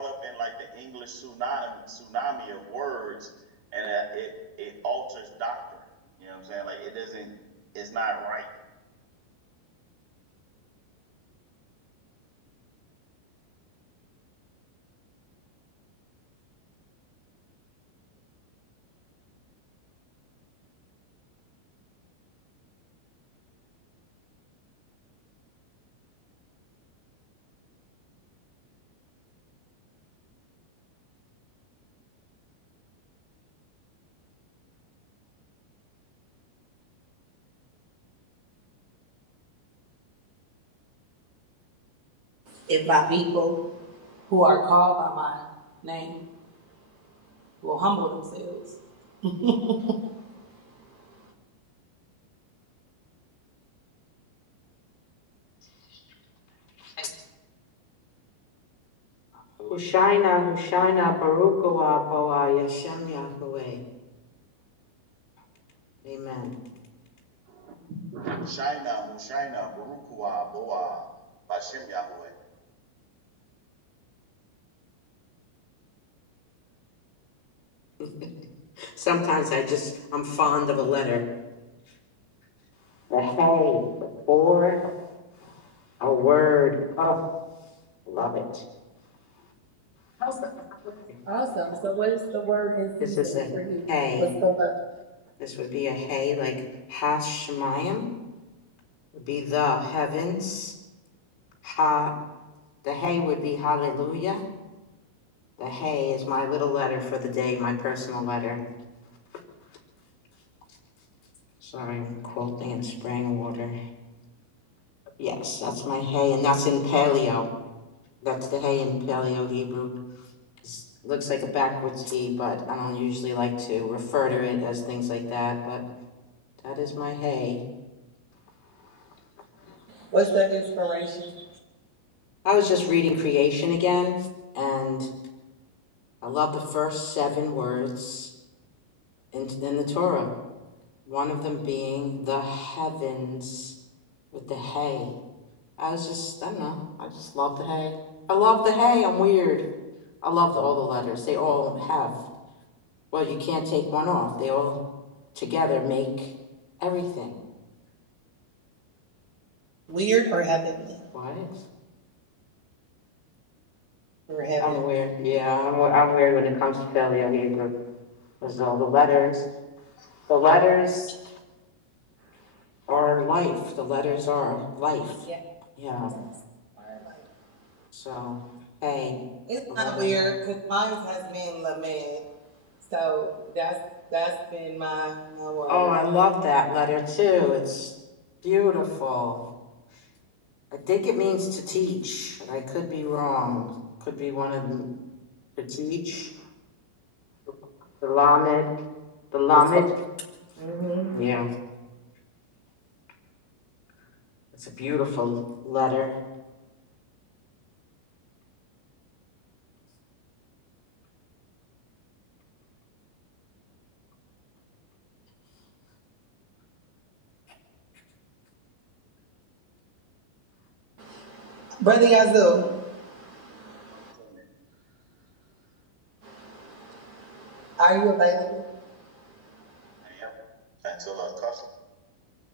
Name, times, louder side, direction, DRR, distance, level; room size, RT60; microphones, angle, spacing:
voice 1, 0.0-3.3 3.7-4.3 4.6-5.9 6.2-7.3 7.8-8.5 67.5-67.7 68.1-71.1 71.5-72.3 223.9-224.4 230.0-230.3 230.8-231.7, right 4 dB, 65° right, -1 dB, 5.9 m, -33 dB
voice 2, 42.5-43.7 44.3-45.4 45.8-46.2 47.6-48.6 49.2-50.0 91.3-93.8 94.2-94.7 130.0-131.5 159.9-160.9 164.3-164.8 175.3-175.4 176.1-176.3 176.8-177.2 179.5-182.2 182.9-183.8 184.1-185.9 199.5-199.6 200.6-201.2 221.0-224.1 226.2-228.6, right 2 dB, 45° right, -1 dB, 3.3 m, -25 dB
voice 3, 59.6-63.8 66.1-66.5 78.0-78.1 78.8-81.3 83.1-84.9 86.0-87.2 88.1-88.6 90.2-90.4 93.2-93.5 93.9-94.3 95.4-96.6 96.9-98.1 99.1-100.7 101.6-102.1 102.9-104.4 105.6-108.6 111.6-113.9 115.2-117.5 118.2-119.9 120.6-125.8 126.6-127.6 129.7-129.8 132.5-134.2 134.6-135.1 136.2-138.3 139.3-140.3 141.1-143.7 144.3-145.1 145.8-148.0 148.3-149.6 150.2-152.1 153.1-154.8 155.4-156.3 156.8-157.4 161.1-161.5 164.6-167.7 168.4-169.4 170.3-171.1 172.9-175.1 175.8-176.1 177.9-178.4 178.8-179.2 179.7-180.3 185.7-187.9 188.4-189.4 190.7-193.7 194.1-194.9 195.6-196.3 198.0-198.7 199.3-199.8 201.1-201.5 204.6-206.2, left 6 dB, 75° left, 0 dB, 7.0 m, -25 dB
27.0 x 14.0 x 8.7 m, 1.1 s
omnidirectional pair, 6.0 m